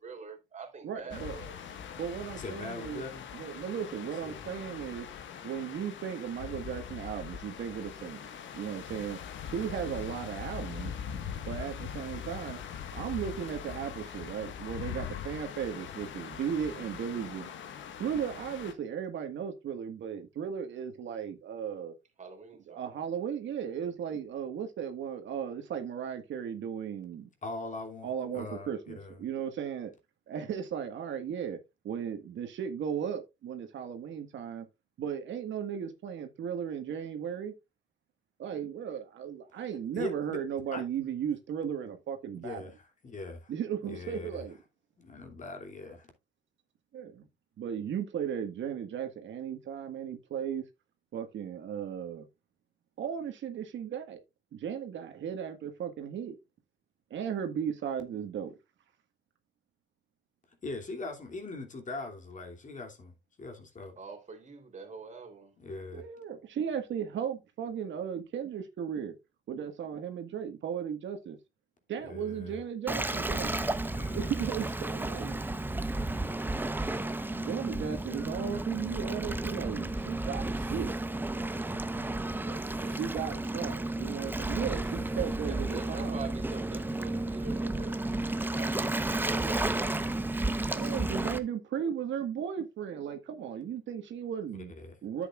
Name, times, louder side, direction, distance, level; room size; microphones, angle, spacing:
voice 1, 0.0-1.5 22.2-22.8 64.0-65.5 82.4-83.4 85.1-88.8 89.2-90.3, right 4 dB, 35° right, 3.4 m, -45 dB
voice 2, 0.8-1.4 2.0-3.0 3.3-5.1 5.4-8.2 8.5-9.2 9.5-10.9 11.4-12.6 12.9-17.5 18.0-22.0 22.7-27.3 28.0-29.9 30.3-31.6 31.8-34.7 35.0-37.5 38.4-42.6 43.5-44.6 46.9-47.2 47.6-50.6 51.1-52.3 53.0-54.2 54.5-56.3 57.1-58.5 65.9-69.2 69.5-71.4 71.9-73.7 74.1-75.4 77.3-80.9 82.9-86.2 89.3-89.4 90.7-94.7 95.0-95.3, right 8 dB, 70° right, 1.7 m, -36 dB
sound 1, 1.1-18.7, left 7 dB, 75° left, 1.5 m, -42 dB
voice 3, 2.3-3.3 4.2-4.5 27.4-29.2 39.9-40.4 40.7-40.8 42.4-43.5 43.8-44.4 45.0-46.1 60.6-64.0 65.6-66.0 72.0-72.6 73.9-74.3 94.5-95.1, left 3 dB, 40° left, 2.8 m, -41 dB
Waves surf, 72.9-91.4, right 2 dB, 10° right, 0.9 m, -32 dB
10.0 x 8.2 x 2.4 m
cardioid pair, 90°, 20 cm